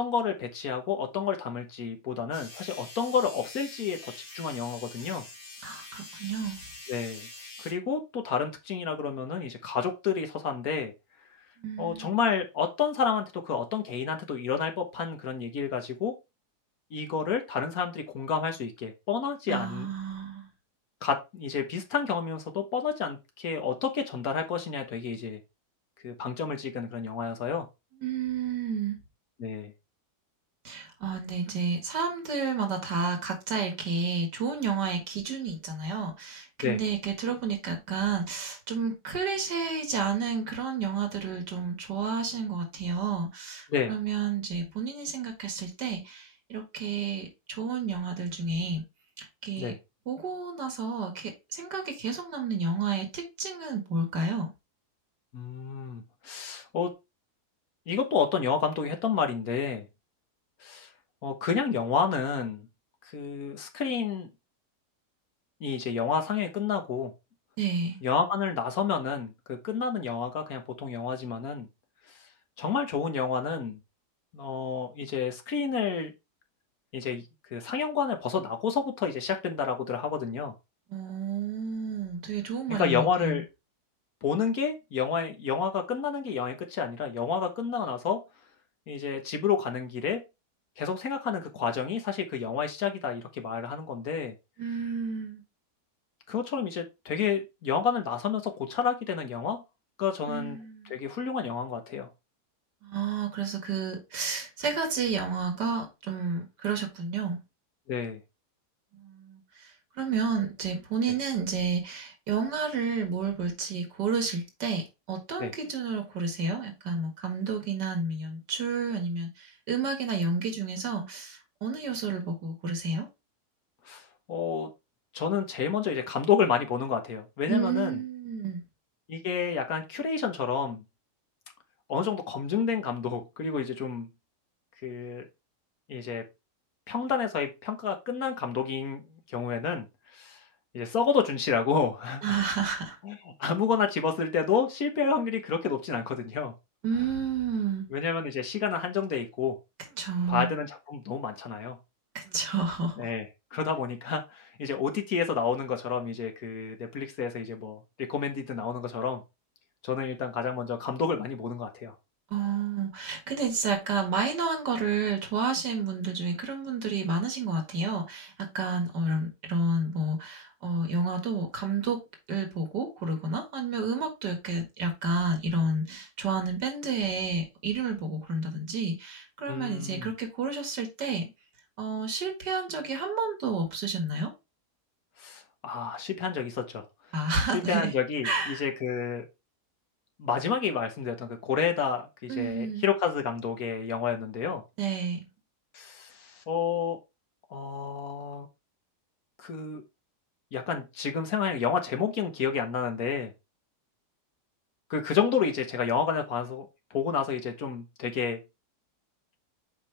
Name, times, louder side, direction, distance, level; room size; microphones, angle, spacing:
voice 1, 0.0-5.2 6.9-7.3 7.6-10.9 11.8-16.1 16.9-19.9 21.0-25.4 26.0-27.7 29.4-29.7 36.6-36.8 43.7-43.9 49.6-49.7 55.3-56.9 57.9-59.9 60.6-60.9 61.2-62.7 63.1-64.3 65.6-67.1 68.0-71.7 72.6-73.8 74.3-76.1 76.9-77.2 77.5-80.5 82.7-83.4 84.2-88.2 88.9-90.2 90.8-94.3 96.3-99.6 100.0-100.6 100.8-102.1 107.9-108.2 115.4-115.5 123.8-124.7 125.1-128.0 129.1-130.8 131.9-134.1 134.8-135.2 135.9-136.2 136.9-139.9 140.1-140.4 140.7-142.4 143.0-146.5 147.0-147.1 147.9-149.5 150.3-151.8 153.0-153.3 153.5-159.2 159.8-161.9 179.5-180.1 185.2-186.8 187.5-189.2 190.2-194.6 195.7-197.0 197.5-198.5 199.4-199.8 200.5-203.3 204.9-206.6 206.9-208.4, left 6 dB, 60° left, 1.7 m, -30 dB
sound 1, 2.3-7.7, left 2 dB, 30° left, 1.9 m, -45 dB
voice 2, 5.6-6.6 11.6-12.2 19.5-20.5 28.0-29.0 30.6-48.8 49.2-49.7 50.1-54.5 67.6-68.0 80.9-83.4 94.6-95.4 100.3-101.0 102.8-107.4 108.9-109.7 110.0-123.1 127.5-128.6 142.2-143.0 146.8-147.9 150.0-150.5 152.1-153.0 162.3-172.0 172.3-181.3 181.8-184.3 187.1-187.9 188.2-188.7 192.3-192.9 194.8-195.3, right 4 dB, 85° right, 2.4 m, -30 dB
7.5 x 4.7 x 3.3 m
omnidirectional pair, 1.8 m